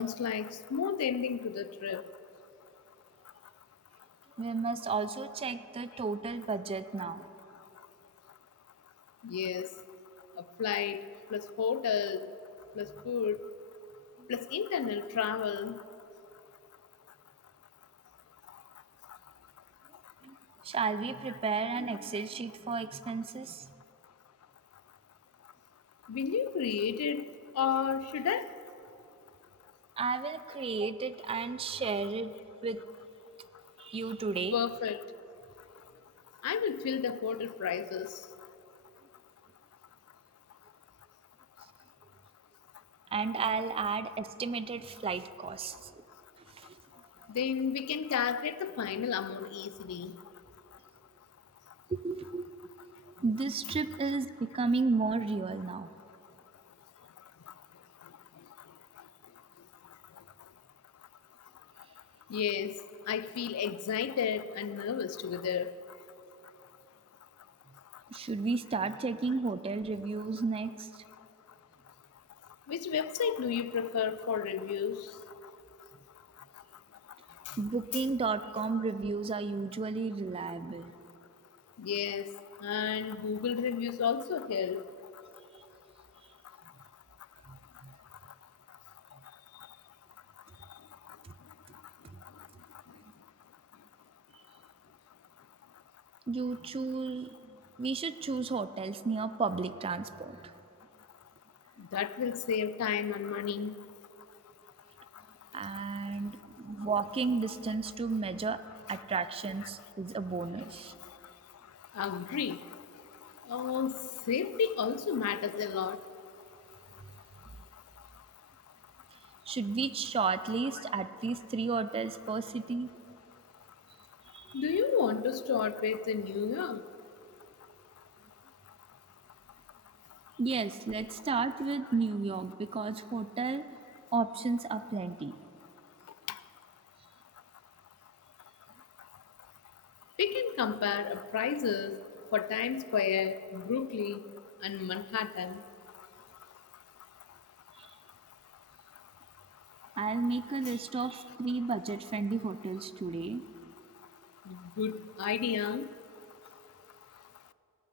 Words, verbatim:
Sounds like smooth ending to the trip. We must also check the total budget now. Yes, a flight plus hotel plus food plus internal travel. Shall we prepare an Excel sheet for expenses? Will you create it or should I? I will create it and share it with you today. Perfect. I will fill the hotel prices. And I'll add estimated flight costs. Then we can calculate the final amount easily. This trip is becoming more real now. Yes, I feel excited and nervous together. Should we start checking hotel reviews next? Which website do you prefer for reviews? Booking dot com reviews are usually reliable. Yes, and Google reviews also help. You choose we should choose hotels near public transport. That will save time and money. And walking distance to major attractions is a bonus. Agree. Uh, safety also matters a lot. Should we shortlist at least three hotels per city? Do you want to start with the New York? Yes, let's start with New York because hotel options are plenty. We can compare uh, prices for Times Square, Brooklyn, and Manhattan. I'll make a list of three budget friendly hotels today. Good idea.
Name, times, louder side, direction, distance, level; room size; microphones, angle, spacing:
voice 1, 0.0-2.0 9.2-9.7 10.6-11.0 11.3-12.3 12.8-13.4 14.3-15.8 26.1-27.3 27.6-28.5 34.5-35.0 36.4-38.1 47.3-50.1 62.3-62.7 63.1-65.7 72.7-75.1 77.5-77.6 81.8-82.3 82.6-84.8 101.8-103.9 109.6-109.7 111.9-112.6 113.5-116.0 124.5-126.8 136.3-136.4 140.2-142.0 142.3-144.3 144.6-145.6 154.5-155.9, left 7 dB, 85° left, 0.4 m, -32 dB
voice 2, 4.4-7.2 14.2-14.3 20.2-20.4 20.6-23.7 30.0-32.3 32.6-32.8 33.8-34.6 43.1-45.9 46.5-47.0 51.9-52.5 53.2-55.9 68.1-71.0 77.5-80.9 87.5-87.9 91.2-91.3 96.3-100.5 105.5-108.6 108.9-110.9 119.5-122.9 124.3-124.6 130.4-133.7 134.1-135.4 147.8-147.9 150.0-153.4, right 4 dB, 25° right, 0.3 m, -33 dB
18.0 x 6.7 x 6.7 m
head